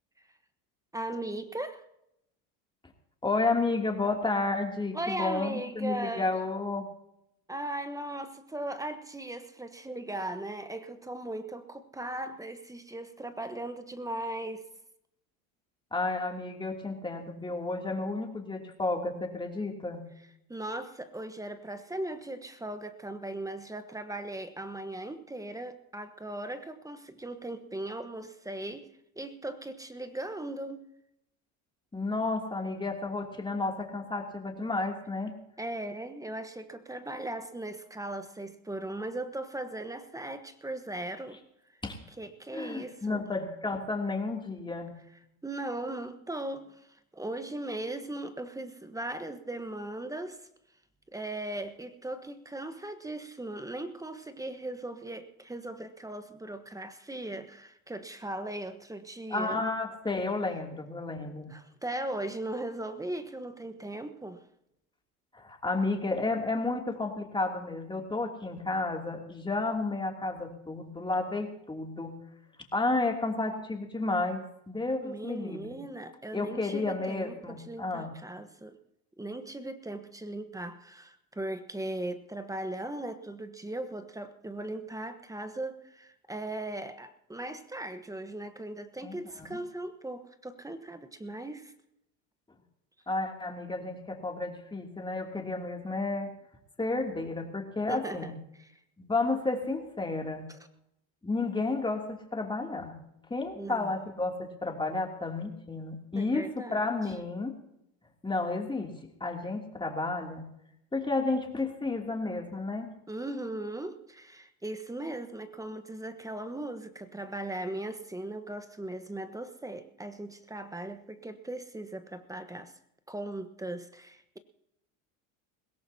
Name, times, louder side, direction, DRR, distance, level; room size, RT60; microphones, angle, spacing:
voice 1, 0.9-1.8 4.9-6.3 7.5-14.7 20.5-28.9 29.2-30.9 35.6-41.4 42.2-43.3 45.4-50.5 51.1-59.7 61.5-64.4 75.0-78.8 79.2-91.7 97.9-98.3 98.6-98.7 100.5-100.6 103.5-104.0 106.1-106.9 113.1-122.7 123.1-124.4, right 1 dB, 10° right, 9 dB, 1.2 m, -38 dB
voice 2, 3.2-6.9 15.9-20.0 31.9-35.3 41.8-42.0 42.5-44.9 59.3-61.5 65.3-72.2 72.7-75.8 76.3-78.1 89.0-89.2 89.5-89.6 93.1-96.3 96.8-98.3 99.0-100.4 101.2-102.9 103.3-107.5 108.2-108.9 109.2-110.5 110.9-112.9, left 3 dB, 10° left, 1 dB, 2.9 m, -32 dB
21.5 x 17.0 x 2.9 m, 0.79 s
supercardioid pair, 100°, 39 cm